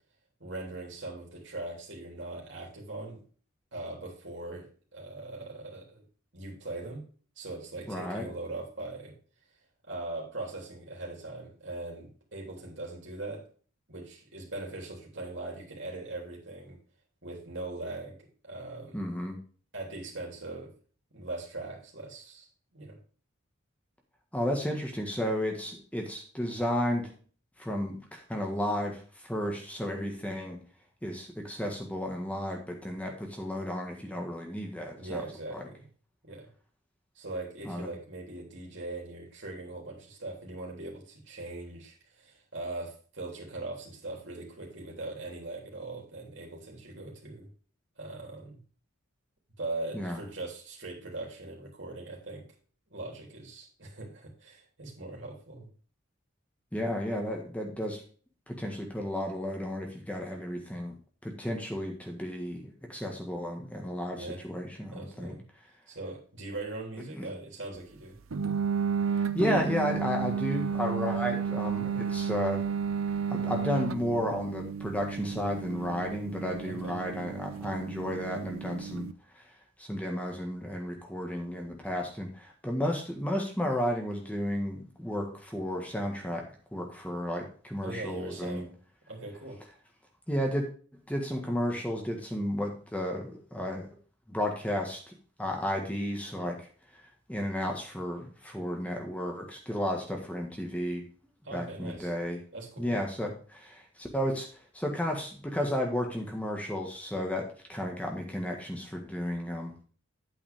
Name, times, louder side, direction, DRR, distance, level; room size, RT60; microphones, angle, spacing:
voice 1, 0.4-3.2 3.7-4.7 4.9-6.0 6.3-7.0 7.4-9.1 9.9-13.4 13.9-16.8 17.2-18.2 18.4-19.0 19.7-20.7 21.1-23.0 35.0-35.8 36.2-36.4 37.1-47.5 48.0-48.6 49.6-52.5 52.9-55.7 64.1-64.4 64.9-65.4 65.9-68.2 76.6-77.0 87.8-88.7 89.1-89.6 101.4-102.1 102.5-103.0, right 2 dB, 60° right, -1 dB, 3.3 m, -40 dB
voice 2, 7.9-8.3 18.9-19.4 24.3-27.1 27.6-30.6 31.0-35.2 35.5-35.6 37.6-37.9 49.9-50.2 56.7-58.0 58.5-61.0 61.2-65.3 67.1-67.2 69.1-72.6 73.3-79.1 79.3-79.4 79.8-86.4 86.7-88.7 90.3-90.7 91.1-93.9 94.3-96.7 97.3-101.0 101.5-102.4 102.8-104.5 104.7-109.7, equal, 5° left, 1 dB, 1.6 m, -33 dB
sound 1, 68.3-79.1, right 6 dB, 80° right, 0.6 m, -32 dB
8.8 x 8.5 x 3.6 m, 0.42 s
head